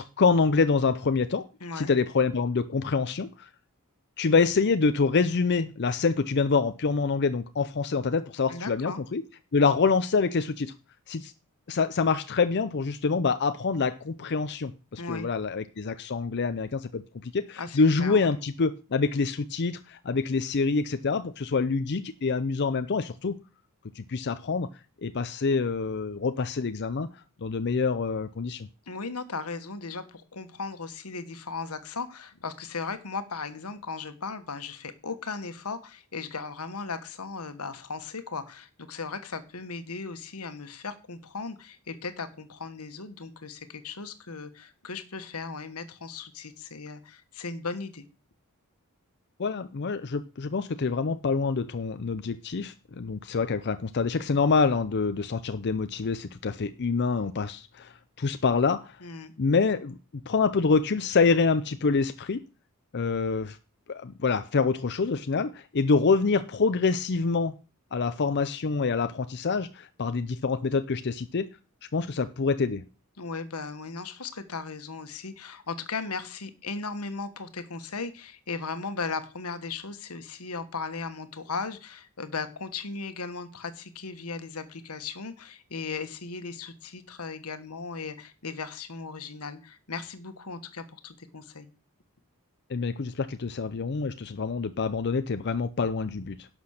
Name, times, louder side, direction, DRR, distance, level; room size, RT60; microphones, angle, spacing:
voice 1, 0.0-1.4 1.7-3.5 4.2-9.2 9.5-10.7 11.1-11.3 11.7-23.4 24.0-24.7 25.0-27.1 27.4-28.7 49.4-57.9 58.2-59.0 59.4-60.0 60.3-62.4 62.9-63.6 63.9-67.5 67.9-71.5 71.9-72.8 92.7-96.4, left 4 dB, 50° left, 10 dB, 0.6 m, -26 dB
voice 2, 1.6-1.9 8.5-9.0 15.0-15.3 17.6-18.3 28.9-48.0 59.0-59.3 73.2-91.7, left 4 dB, 85° left, 10 dB, 1.4 m, -37 dB
11.5 x 6.1 x 6.5 m, 0.34 s
head